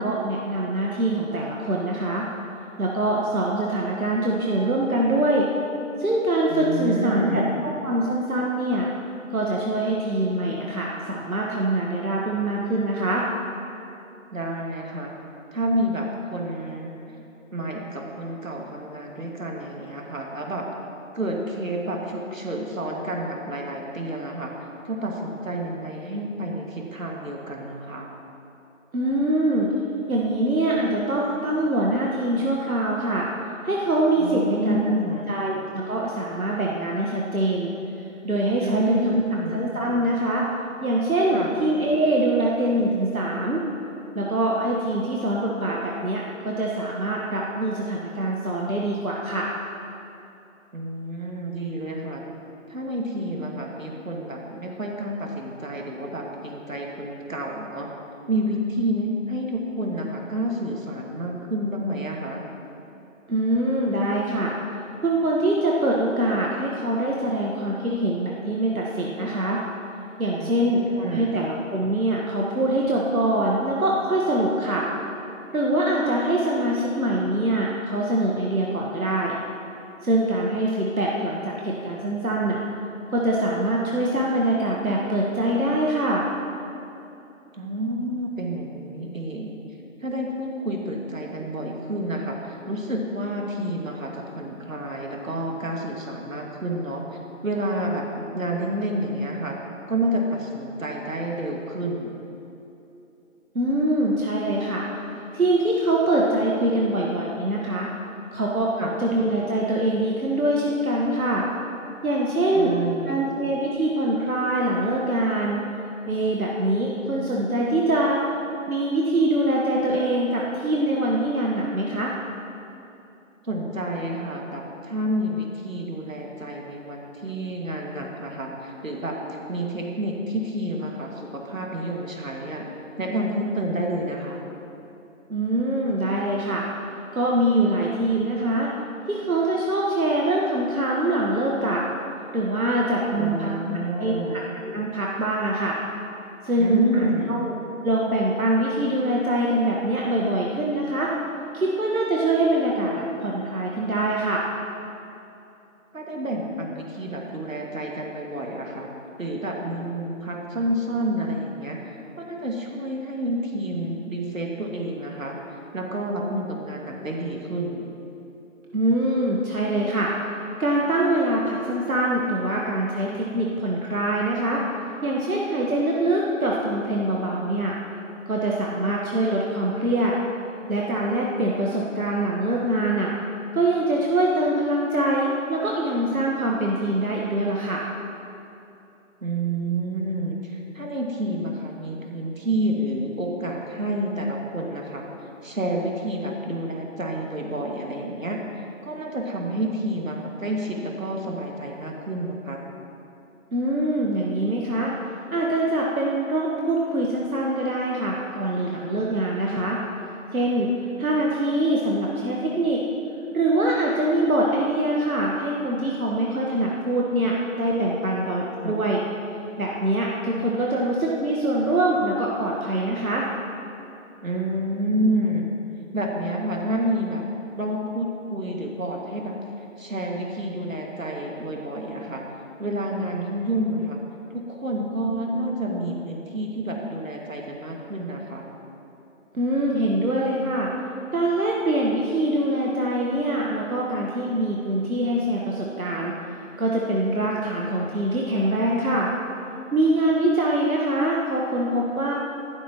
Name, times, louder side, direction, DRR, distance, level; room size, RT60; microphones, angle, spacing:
voice 1, 0.0-2.3 2.8-5.5 6.0-8.9 9.3-13.3 28.9-29.7 30.1-33.3 33.6-34.8 35.3-37.7 38.2-39.2 39.5-40.4 40.8-43.6 44.1-49.5 63.3-64.5 65.0-69.6 70.2-74.9 75.5-79.4 80.0-82.6 83.1-86.3 103.5-104.8 105.3-107.9 108.3-111.5 112.0-112.7 113.1-115.6 116.1-118.2 118.7-122.1 135.3-136.6 137.1-138.7 139.1-141.9 142.3-144.4 144.7-145.8 146.4-147.5 147.8-151.1 151.5-154.4 168.7-170.1 170.6-174.6 175.0-177.7 178.3-180.1 180.7-183.1 183.5-187.8 203.5-204.9 205.3-209.8 210.3-210.7 211.0-212.8 213.3-219.0 219.6-223.2 239.3-240.7 241.1-246.1 246.6-249.1 249.7-252.1, right 1 dB, 90° right, -3 dB, 1.5 m, -24 dB
voice 2, 6.5-7.6 14.3-15.1 15.5-16.9 17.5-20.7 21.1-24.5 24.8-28.1 34.2-35.3 38.6-39.6 41.3-41.5 50.7-52.2 52.7-57.9 58.3-62.4 70.4-71.4 87.5-89.6 90.0-99.6 99.9-102.1 108.8-109.0 112.5-113.4 123.4-132.7 133.0-134.4 143.1-144.4 146.6-147.4 155.9-158.9 159.2-167.9 189.2-195.0 195.4-202.6 218.6-218.8 224.2-225.5 225.9-227.2 227.6-229.4 229.8-232.2 232.6-234.0 234.3-238.4, right 1 dB, 70° right, 0 dB, 2.1 m, -29 dB
14.5 x 12.0 x 3.0 m, 2.8 s
figure-of-eight pair, 175°, 41 cm